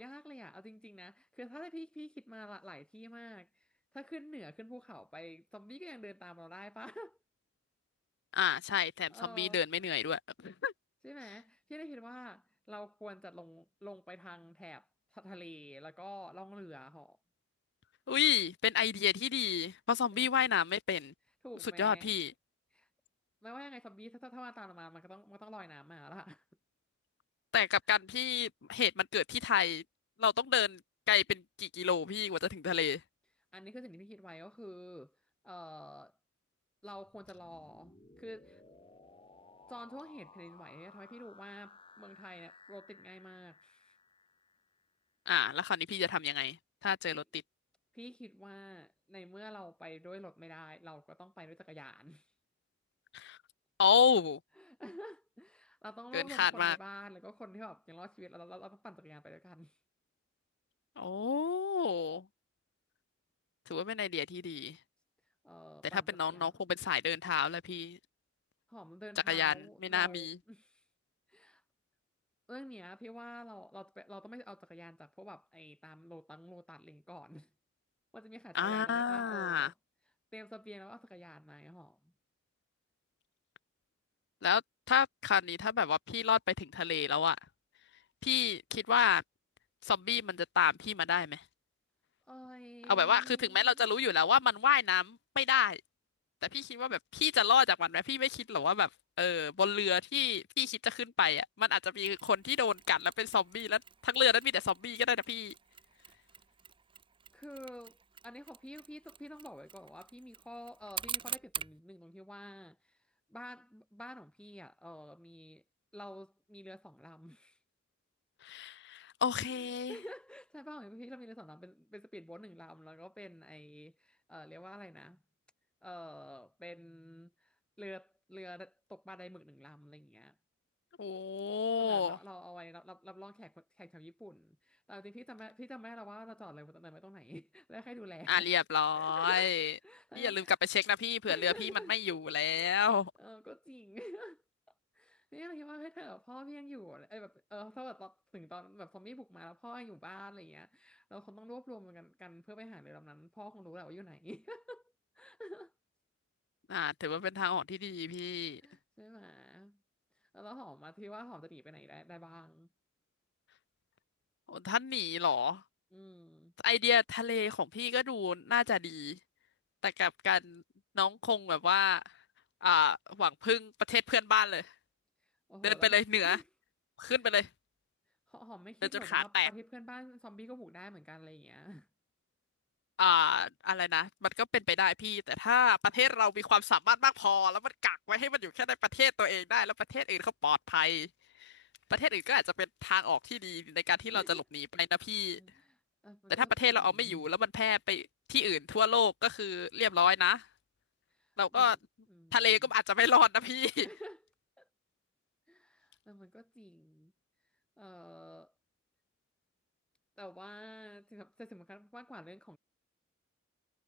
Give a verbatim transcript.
ยากเลยอะ เอาจริง ๆ นะ คือถ้าพี่ พี่คิดมาหลายที่มาก ถ้าขึ้นเหนือขึ้นภูเขาไป ซอมบี้ก็ยังเดินตามเราได้เปล่า? อา ใช่ แถมซอมบี้เดิเออ นไม่เหนื่อยด้วย ใช่ไหม? พี่เลยคิดว่า เราควรจะลง ลงไปทางแถบ ท ทะเล แล้วก็ล่องเรือเหาะ อุ๊ย เป็นไอเดียที่ดี เพราะซอมบี้ว่ายน้ำไม่เป็น สถูกุดไหม? ยอดพี่ ไม่ว่ายังไงซอมบี้ ถ้า ถ้า ถ้ามาตามเรามา มันก็ต้อง มันก็ต้องลอยน้ำมาแล้วล่ะ แต่กลับกันพี่ เหตุมันเกิดที่ไทย เราต้องเดินไกลเป็นกี่กิโลพี่กว่าจะถึงทะเล? อันนี้คือสิ่งที่พี่คิดไว้ ก็คือ เอ่อ เราควรจะรอ คือ ตอนช่วงเหตุแผ่นดินไหวเนี่ย ทำให้พี่รู้ว่า เมืองไทยเนี่ยรถติดง่ายมาก อา แล้วคราวนี้พี่จะทำยังไง ถ้าเจอรถติด? พี่คิดว่า ในเมื่อเราไปด้วยรถไม่ได้ เราก็ต้องไปด้วยจักรยาน โอ้! เราต้องเรกินวบรวคมาดมคนในาก บ้าน แล้วก็คนที่แบบยังรอดชีวิต แล้ว แล้วเราต้องปั่นจักรยานไปด้วยกัน โอ้! ถือว่าเป็นไอเดียที่ดี เอ่อ ปแต่ถ้ั่านเป็นน้อง น้องคจักรยาน งเป็นสายเดินเท้าแหละพี่ หอมเดินจัเกทร้า ยานไม่เรน่าา มี เรื่องเนี้ยพี่ว่าเรา เราจะไป เราต้องไปเอาจักรยานจากพวกแบบไอ้ตามโลตังโลตัส ไรงี้ก่อน มันจะมีขายจัอกรยานใช่เปล่า เออ า เตรียมเสบียง แล้วก็เอาจักรยานมาไงหอม แล้วถ้าคราวนี้ ถ้าแบบว่าพี่รอดไปถึงทะเลแล้วอะ พี่คิดว่าซอมบี้มันจะตามพี่มาได้ไหม? เอ๊ย เอาแบบว่า คือถึงแม้เราจะรู้อยู่แล้วว่า มันว่ายน้ำไม่ได้ แต่พี่คิดว่าแบบพี่จะรอดจากมันไหม? พี่ไม่คิดเหรอว่าแบบ เออ บนเรือที่พี่คิดจะขึ้นไปอะ มันอาจจะมีคนที่โดนกัดแล้วเป็นซอมบี้ แล้วทั้งเรือนั้นมีแต่ซอมบี้ก็ได้นะพี่ คืออันนี้ของพี่ พี่ พี่ต้องบอกไว้ก่อนว่า พี่มีข้อ เอ่อ พี่มีข้อได้เปรียบตรงนิดหนึ่ง ตรงที่ว่า บ้าน บ บ้านของพี่อะ เอ่อ มี เรามีเรือ สอง ลำ โอเค ใช่ บ้านของพี่เรามีเรือ สอง ลำ เป็น เป็นสปีดโบต หนึ่ง ลำ แล้วก็เป็นไอ้ เอ่อ เรียกว่าอะไรนะ เอ่อ เป็นเรือ เรือ ด ตกปลาไดหมึก หนึ่ง ลำ อะไรอย่างเงี้ย โอ้! อันนั้นเราเอาไว้รับ รับ รับรองแขก ค แขกชาวญี่ปุ่น แต่เอาจริง ๆ พี่จำไม่ พี่จำไม่ได้แล้วว่า เราจอดเรือตรงนั้นไว้ตรงไหน แล้วให้ใครดูแล อา เรียบร้อย เพี่อย่าลืมกลับไปเช็กนะพี่ เผื่อเรือพี่มันไม่อยู่แล้ว เออ ก็จริง พี่ก็เลยคิดว่า เฮ้ย ถ้าเกิดพ่อพี่ยังอยู่ เอ๊ย แบบ เออ ถ้าแบบตอน ถึงตอนแบบซอมบี้บุกมา แล้วพ่อยังอยู่บ้าน อะไรอย่างเงี้ย เราคงต้องรวบรวมกัน กันเพื่อไปหาเรือลำนั้น พ่อคงรู้แหละว่าอยู่ไหน อา ถือว่าเป็นทางออกที่ดีพี่ ใช่ไหม? แล้วหอมอะ คิดว่าหอมจะหนีไปไหนได้ ได้บ้าง? โอ้ ถ้าหนีเหรอ? อืม ไอเดียทะเลของพี่ก็ดูน่าจะดี แต่กลับกันน้องคงแบบว่า อ่า หวังพึ่งประเทศเพื่อนบ้านเลย โอ้โฮ เดินแไปล้ว เลยเหนือ ขึ้นไปเลย ห หอมไม่คเดิิดนจนขเหรอว่า าแตก ประเทศเพื่อนบ้านซอมบี้ก็บุกได้เหมือนกัน อะไรอย่างเงี้ย อ่า อะไรนะ มันก็เป็นไปได้พี่ แต่ถ้าประเทศเรามีความสามารถมากพอ แล้วมันกักไว้ให้มันอยู่แค่ในประเทศตัวเองได้ แล้วประเทศอื่นเขาปลอดภัย ประเทศอื่นก็อาจจะเป็นทางออกที่ดีในการที่เราจะหลบหนีไปนะพี่ เออ มแัต่ถ้นกา็ประเทศเราเอาไม่อยู่ แล้วมันแพร่ไปที่อื่นทั่วโลก ก็คือเรียบร้อยนะ เรากมั็ น อืทะเลก็ม อาจจะไม่รอดนะพี่ เออ มันก็จริง เอ่อ แต่ว่า สิ่ง ส แต่สิ่งสำคัญมากกว่าเรื่องของ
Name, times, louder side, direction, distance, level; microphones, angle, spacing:
voice 1, 0.0-7.2 9.1-9.6 11.0-17.2 20.1-20.3 21.4-22.2 22.7-22.9 23.4-26.4 33.5-35.2 35.4-36.2 36.8-38.6 39.7-43.9 47.1-47.2 47.9-52.3 54.6-59.8 65.4-66.6 68.7-70.8 71.3-71.6 72.5-77.5 78.1-79.7 80.3-82.1 92.3-93.8 107.3-108.0 108.2-115.6 115.9-117.6 119.4-125.2 125.8-130.4 131.8-138.5 138.9-139.5 139.8-140.5 141.3-142.0 142.5-142.8 143.2-144.4 144.9-154.8 155.2-155.7 158.6-159.8 160.2-162.7 165.9-166.5 175.2-176.0 176.2-176.4 178.3-181.9 194.1-194.4 195.4-197.3 201.1-201.8 202.1-202.7 203.8-204.2 204.6-204.7 205.5-207.1 207.8-208.5 210.2-212.6, equal, 5° left, 1.8 m, -50 dB
voice 2, 8.3-10.7 18.1-21.1 21.8-22.3 27.5-29.8 30.2-30.8 31.1-33.0 45.3-46.6 46.8-47.4 53.1-53.4 53.8-54.4 56.1-56.8 61.0-62.2 63.7-64.8 65.9-68.0 69.3-69.5 69.8-70.4 78.5-79.7 84.4-84.6 84.9-87.4 88.2-89.2 89.9-91.4 92.9-95.8 96.4-98.9 99.2-105.5 118.4-119.9 131.0-132.2 138.3-139.7 140.2-140.4 140.7-143.1 156.7-158.6 164.5-165.6 166.6-169.2 169.8-170.6 171.0-172.0 172.6-174.7 175.6-176.4 177.0-177.5 179.0-179.5 183.0-191.1 191.9-194.7 195.0-195.4 196.3-200.4 201.4-201.8 202.3-203.9, left 8 dB, 60° left, 0.6 m, -30 dB
sound 1, 36.9-44.9, left 4 dB, 30° left, 4.7 m, -59 dB
Mechanisms, 102.1-111.8, right 8 dB, 25° right, 1.2 m, -46 dB
head